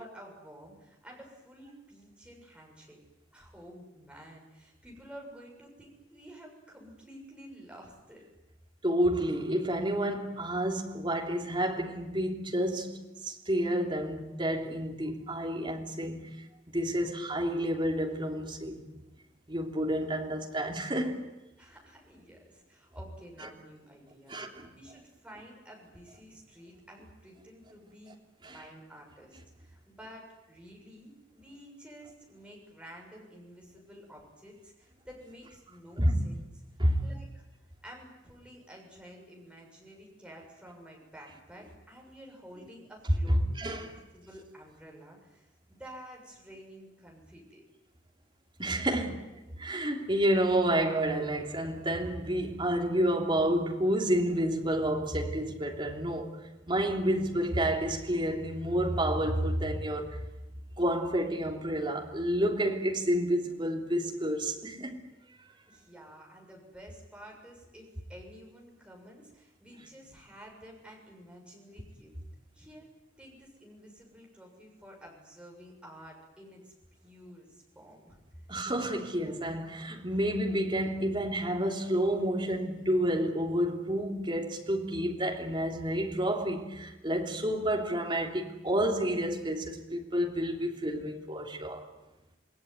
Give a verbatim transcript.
a warm and a full peach-in handshake. Oh man, people are going to think we have completely lost it. Totally. If anyone asks what is happening, we just stare them dead in the eye and say, "This is high level diplomacy. You wouldn't understand." Yes. Okay, not new idea. We should find a busy street and pretend to be mime artists. But really, we just make random invisible objects that makes no sense. Like I'm pulling a giant imaginary cat from my backpack and you're holding a floating invisible umbrella that's raining confetti. You know, oh my god, Alex. And then we argue about whose invisible object is better. No, my invisible cat is clearly more powerful than your confetti umbrella. Look at its invisible whiskers. Yeah, and the best part is if anyone comments, we just hand them an imaginary gift. Here, take this invisible trophy for observing art in its purest form. Oh, yes, and maybe we can even have a slow motion duel over who gets to keep the imaginary trophy. Like super dramatic, all serious faces people will be filming for sure.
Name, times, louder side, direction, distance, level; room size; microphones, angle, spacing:
voice 1, 0.0-3.0 3.3-8.2 21.6-28.1 28.4-36.3 37.0-37.4 37.8-47.6 65.7-72.1 72.5-72.9 73.2-76.7 77.0-78.5, equal, 5° right, 7.0 m, -51 dB
voice 2, 8.8-16.2 16.7-18.9 19.5-21.2 23.4-23.5 24.3-24.7 28.4-28.6 36.0-36.2 36.8-37.0 43.3-44.0 48.6-56.4 56.7-60.2 60.8-65.0 65.4-65.5 78.5-91.9, right 1 dB, 25° right, 3.3 m, -30 dB
28.0 x 19.5 x 9.6 m
head